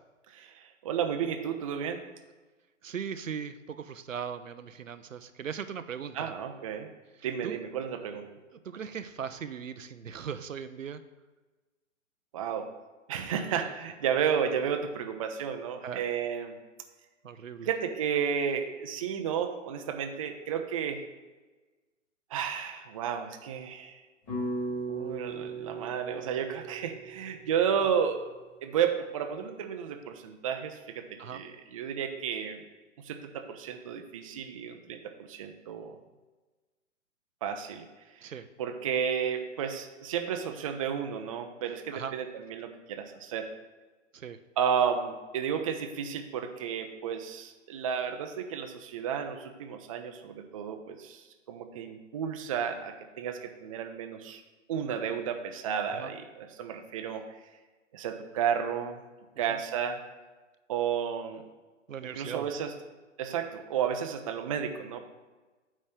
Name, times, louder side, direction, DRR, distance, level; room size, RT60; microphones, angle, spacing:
voice 1, 0.3-2.0 6.1-6.9 7.2-8.3 12.3-12.7 13.1-16.6 17.6-21.0 22.3-24.0 24.9-28.3 28.6-30.8 31.3-32.6 33.0-36.0 37.4-37.9 38.2-38.3 38.6-43.5 44.6-54.4 54.7-57.2 57.9-59.0 59.4-60.0 60.7-61.4 62.1-62.7 63.2-65.0, right 7 dB, 25° right, 5 dB, 0.5 m, -32 dB
voice 2, 2.8-6.3 7.4-7.6 8.5-11.0 15.8-16.0 17.2-17.7 27.8-27.9 31.2-31.4 38.2-38.5 41.9-42.1 44.1-44.4 55.9-56.1 59.5-59.6 61.9-62.5, right 7 dB, 80° right, 11 dB, 0.6 m, -39 dB
sound 1, 24.3-28.5, right 2 dB, 20° left, 2.4 m, -38 dB
9.1 x 3.2 x 6.6 m, 1.2 s
figure-of-eight pair, 125°, 38 cm